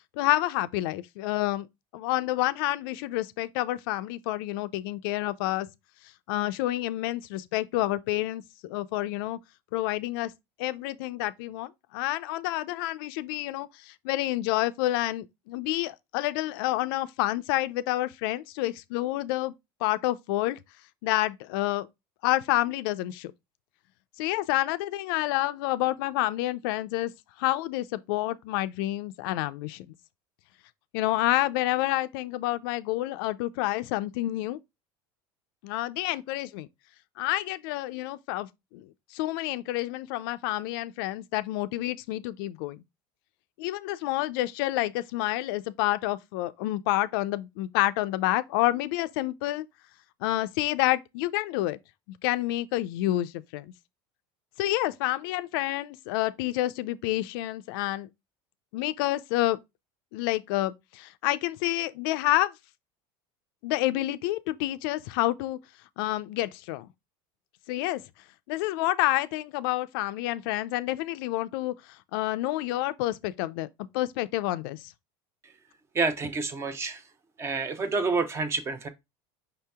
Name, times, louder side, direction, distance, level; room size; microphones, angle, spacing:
voice 1, 0.2-1.7 1.9-5.7 6.3-9.4 9.7-10.3 10.6-19.5 19.8-20.6 21.0-21.9 22.2-23.3 24.2-27.1 27.4-29.9 30.9-34.6 35.6-36.7 37.2-42.8 43.6-49.7 50.2-51.8 52.2-53.7 54.6-58.1 58.7-59.6 60.1-62.5 63.6-65.6 66.0-66.9 67.7-68.0 68.5-71.7 72.1-73.7 73.9-74.9, left 16 dB, 80° left, 0.4 m, -28 dB
voice 2, 75.9-77.0 77.4-78.9, right 4 dB, 25° right, 0.6 m, -28 dB
5.4 x 2.8 x 3.4 m
cardioid pair, 145°, 12 cm